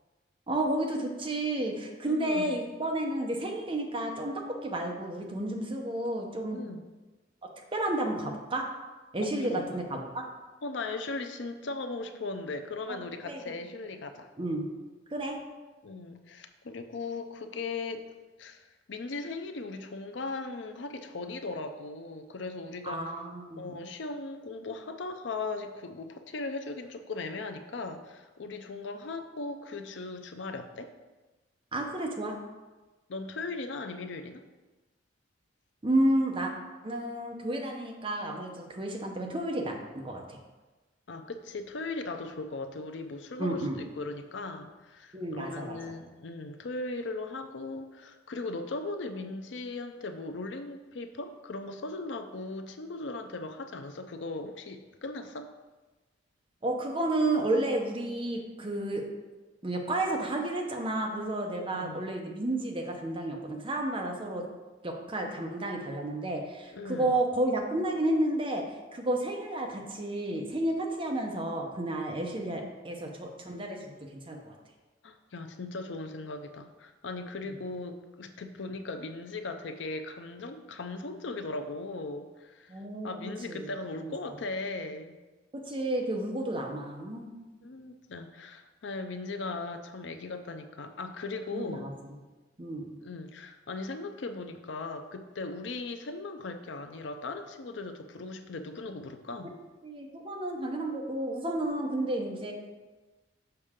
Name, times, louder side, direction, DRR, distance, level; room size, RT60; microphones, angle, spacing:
voice 1, 0.5-6.6 7.7-8.7 9.1-10.3 12.9-13.0 13.3-13.4 14.4-14.7 15.1-15.4 22.8-23.7 31.7-32.4 35.8-36.5 36.8-40.4 43.4-43.8 45.1-45.8 56.6-59.0 59.6-64.4 64.8-74.6 82.7-83.2 83.5-83.7 84.0-84.1 85.5-87.4 91.5-91.9 92.6-92.9 99.8-102.5, right 1 dB, 25° right, 1 dB, 0.8 m, -31 dB
voice 2, 2.0-2.5 6.5-6.8 9.2-9.8 10.6-14.3 15.8-18.1 18.4-23.0 23.6-30.9 33.1-34.4 41.1-55.5 61.5-62.0 66.7-67.2 72.6-72.7 75.0-85.2 87.6-91.9 93.0-99.6, left 3 dB, 65° left, 8 dB, 0.5 m, -38 dB
6.8 x 5.5 x 3.6 m, 1.2 s
head